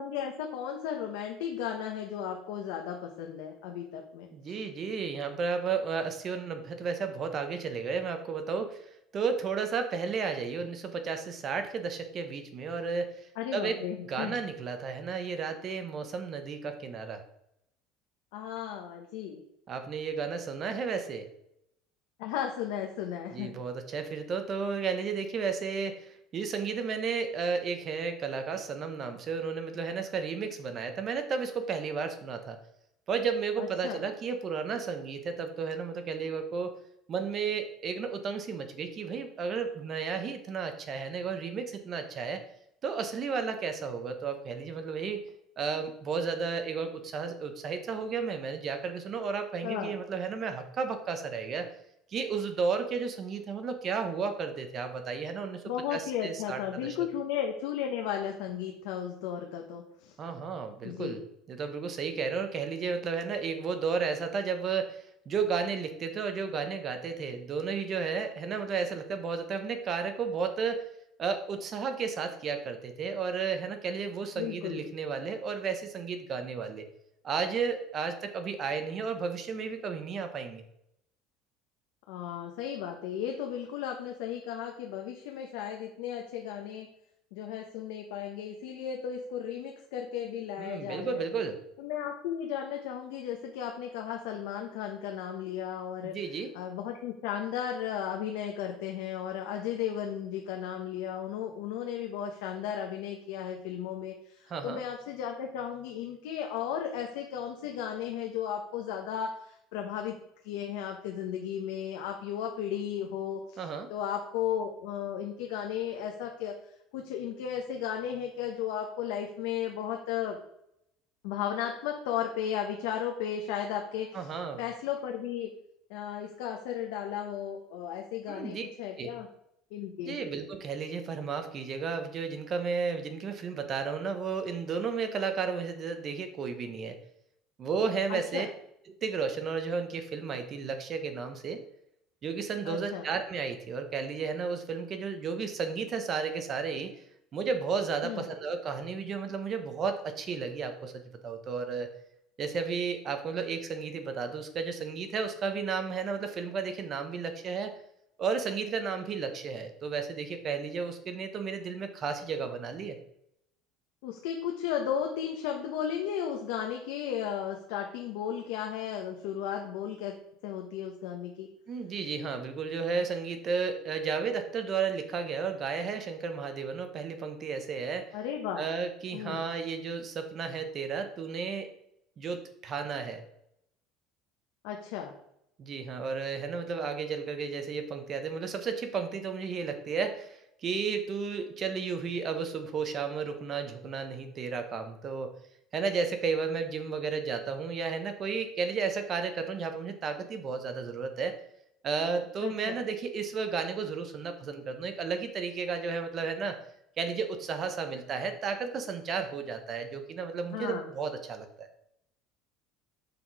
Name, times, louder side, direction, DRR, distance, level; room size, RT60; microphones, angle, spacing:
voice 1, 0.0-4.6 13.4-14.4 18.3-19.4 22.2-23.5 33.6-34.1 49.6-49.9 55.6-60.1 60.8-61.2 74.4-74.8 82.1-86.9 87.3-91.2 91.8-96.2 96.5-110.2 110.4-116.5 116.9-120.4 121.2-124.3 124.6-125.5 125.9-129.3 129.7-130.2 138.1-138.5 142.6-143.1 148.0-148.2 164.0-170.2 170.4-171.5 178.1-178.6 179.1-179.4 184.6-185.1 202.4-202.8 210.5-210.9, left 9 dB, 85° left, 2 dB, 1.0 m, -35 dB
voice 2, 4.3-17.2 19.7-21.3 23.3-32.6 33.1-36.7 37.1-42.4 42.8-45.2 45.6-51.7 52.1-57.0 60.2-61.2 61.5-70.8 71.2-76.9 77.2-80.6 90.6-91.6 96.0-96.5 104.5-104.8 113.6-113.9 124.1-124.6 128.3-128.7 129.0-129.1 130.0-137.0 137.6-138.5 139.0-141.6 142.2-147.0 147.3-151.9 152.4-157.7 158.2-163.0 171.7-178.1 178.6-181.7 182.2-183.2 185.6-195.3 195.7-201.4 201.8-206.6 207.0-211.7, right 5 dB, 30° right, 7 dB, 0.9 m, -33 dB
6.8 x 5.9 x 4.7 m, 0.76 s
cardioid pair, 165°, 0 cm